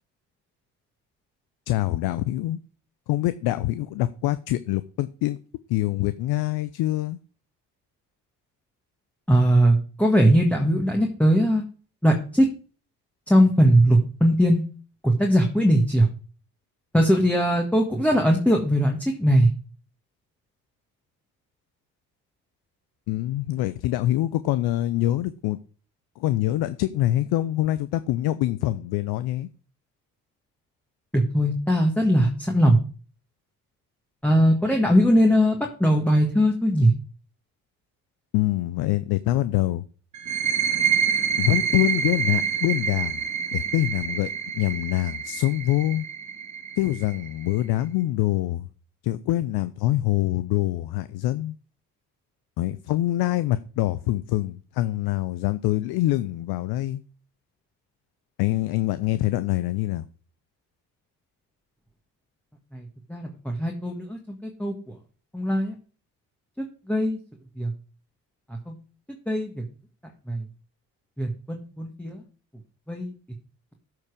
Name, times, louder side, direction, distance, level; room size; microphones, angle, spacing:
voice 1, 1.7-2.6 3.1-5.4 5.7-7.2 23.1-25.6 26.2-29.5 38.3-39.8 41.4-43.2 43.5-46.1 46.8-48.7 49.0-51.5 52.6-57.0 58.4-60.1, left 15 dB, 65° left, 0.6 m, -25 dB
voice 2, 9.3-11.6 12.0-12.5 13.3-14.6 15.0-16.1 16.9-19.5 31.1-32.8 34.2-36.9 62.7-62.8 63.1-64.7 65.3-65.7 66.9-67.2 67.6-67.7 68.5-68.8 69.3-69.6 70.3-70.4 71.2-72.2 72.9-73.1, equal, 5° left, 1.6 m, -20 dB
sound 1, 40.1-47.6, right 7 dB, 45° right, 1.5 m, -27 dB
13.0 x 4.7 x 4.8 m
hypercardioid pair, 50°, 41 cm